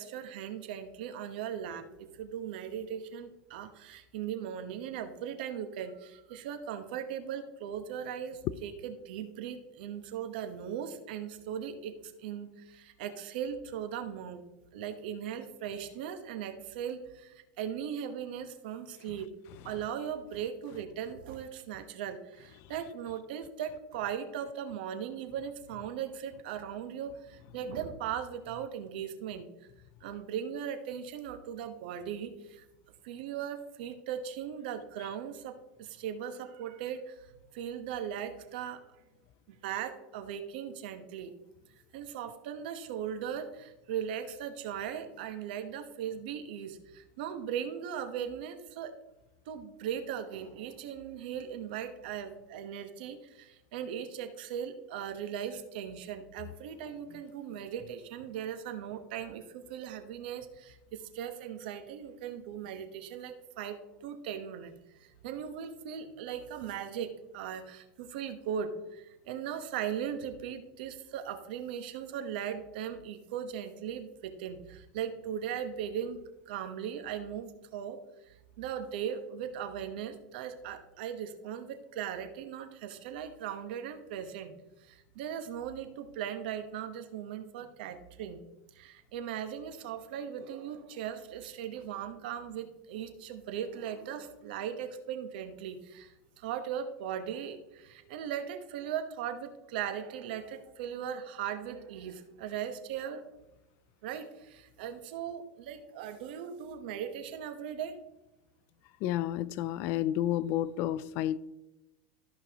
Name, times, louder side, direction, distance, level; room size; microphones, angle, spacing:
voice 1, 0.0-14.4 14.7-19.3 19.6-29.5 30.0-32.6 33.0-37.3 37.5-38.8 39.5-41.3 41.9-49.0 49.5-64.7 65.0-78.0 78.3-84.5 84.8-88.4 88.7-103.3 104.0-108.0, right 8 dB, 70° right, 1.1 m, -38 dB
voice 2, 109.0-111.4, left 12 dB, 50° left, 0.4 m, -30 dB
13.5 x 5.5 x 2.9 m
supercardioid pair, 135°, 5 cm